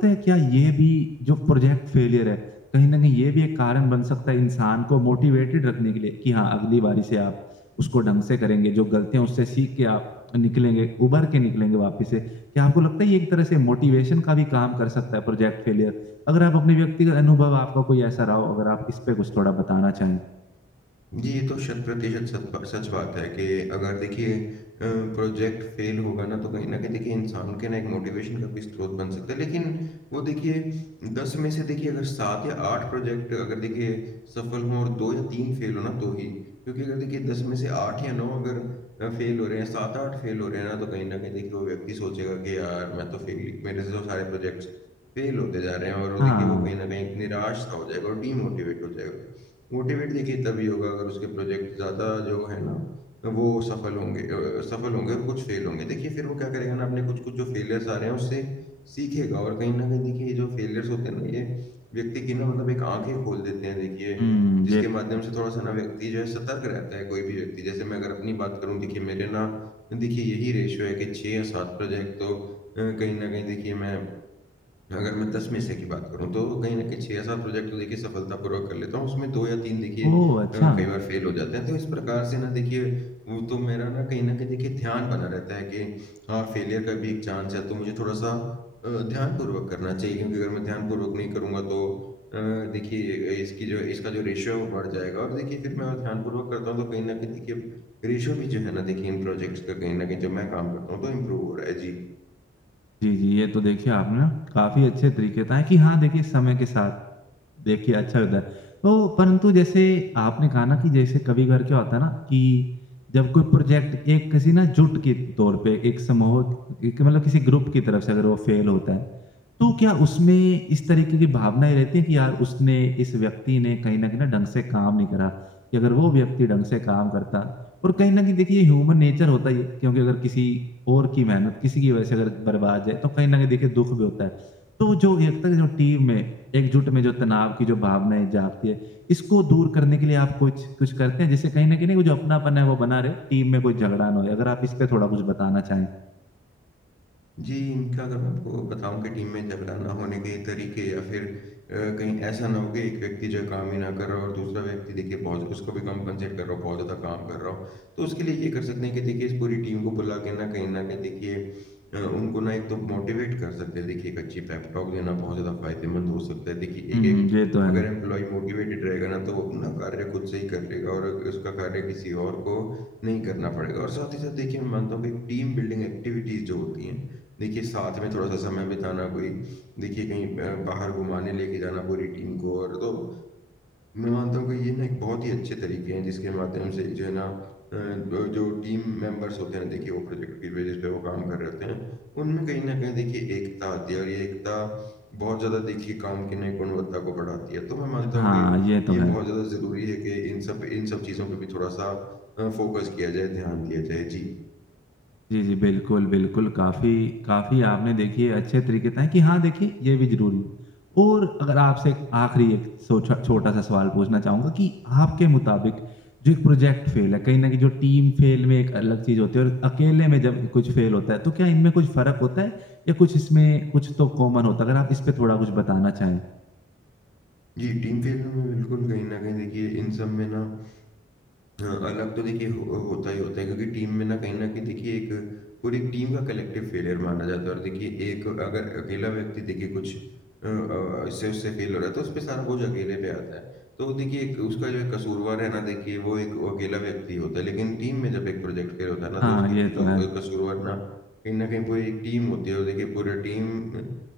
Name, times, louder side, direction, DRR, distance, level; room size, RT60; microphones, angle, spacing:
voice 1, 0.0-2.4 2.7-7.3 7.8-10.0 10.3-12.2 12.5-15.9 16.3-20.2 46.2-46.7 64.2-64.8 80.0-80.8 103.0-106.9 107.6-108.4 108.8-112.7 113.1-116.5 116.8-119.1 119.6-125.3 125.7-127.5 127.8-130.6 130.9-134.3 134.8-136.2 136.5-138.8 139.1-145.9 166.9-167.8 198.1-199.2 205.3-210.5 210.9-215.7 216.2-222.5 222.9-226.2 249.2-250.1, left 2 dB, 80° left, 7 dB, 1.3 m, -20 dB
voice 2, 21.1-24.4 24.8-29.8 30.1-30.7 31.0-34.0 34.3-36.3 36.7-38.7 39.0-44.5 45.2-49.2 49.7-52.8 53.2-58.5 58.9-61.5 61.9-64.2 64.6-69.5 69.9-72.4 72.8-74.0 74.9-80.2 80.5-82.9 83.3-88.4 88.8-91.9 92.3-97.6 98.0-102.0 147.4-151.3 151.7-157.6 158.0-161.4 161.9-167.2 167.7-172.7 173.0-177.0 177.4-179.4 179.8-183.0 183.9-187.3 187.7-191.8 192.1-194.7 195.1-198.5 198.9-202.0 202.4-204.3 227.6-230.5 231.6-235.3 235.6-240.0 240.4-243.4 243.8-249.4 249.6-250.8 251.2-253.9, left 1 dB, 55° left, 3 dB, 5.6 m, -28 dB
25.5 x 18.0 x 9.3 m, 0.92 s
head